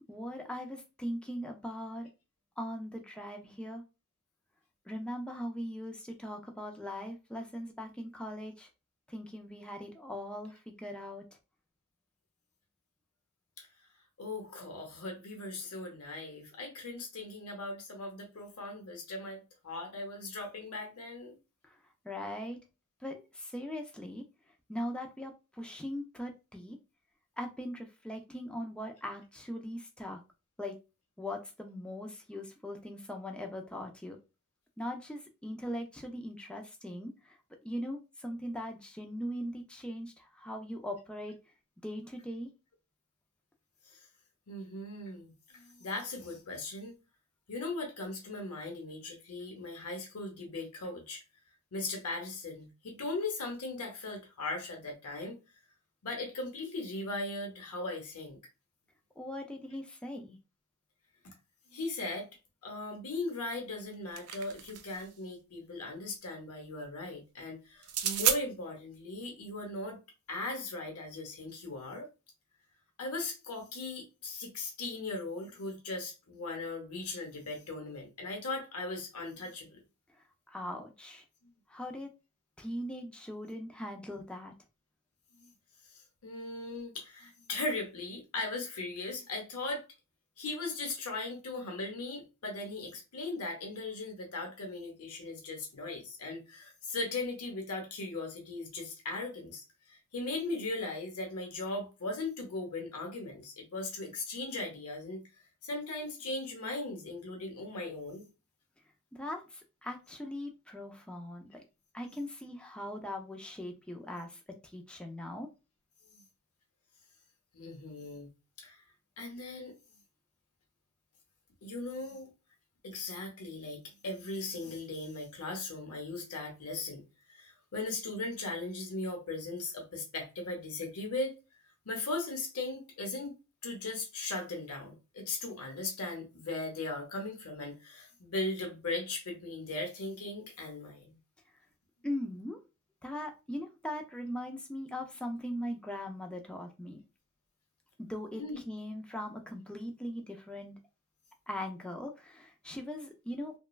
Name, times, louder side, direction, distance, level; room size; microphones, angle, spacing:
voice 1, 0.1-2.1 2.6-3.8 4.9-8.7 9.1-11.3 21.6-21.8 22.0-22.6 23.0-24.2 24.7-26.8 27.4-30.2 30.6-30.8 31.2-34.2 34.8-37.4 37.6-41.4 41.8-42.5 59.2-60.4 80.1-81.2 81.7-82.1 82.6-84.5 109.1-111.6 111.9-115.5 142.0-142.6 143.0-147.0 148.0-150.8 151.5-153.5, left 1 dB, 5° left, 0.3 m, -40 dB
voice 2, 14.2-21.4 43.9-44.0 44.5-47.0 47.5-51.2 51.7-55.4 56.0-58.4 61.7-62.3 62.6-70.0 70.3-72.1 73.0-79.8 85.4-85.5 86.2-89.8 90.4-108.3 116.1-116.2 117.5-118.3 118.6-118.8 119.2-119.7 121.6-122.3 122.8-127.0 127.3-131.4 131.8-133.4 133.6-141.2 148.4-148.6, left 2 dB, 80° left, 0.8 m, -38 dB
Opening and Closing Tape Measurer, 63.8-65.1 67.8-68.4, right 9 dB, 85° right, 0.5 m, -31 dB
3.0 x 2.2 x 2.3 m
head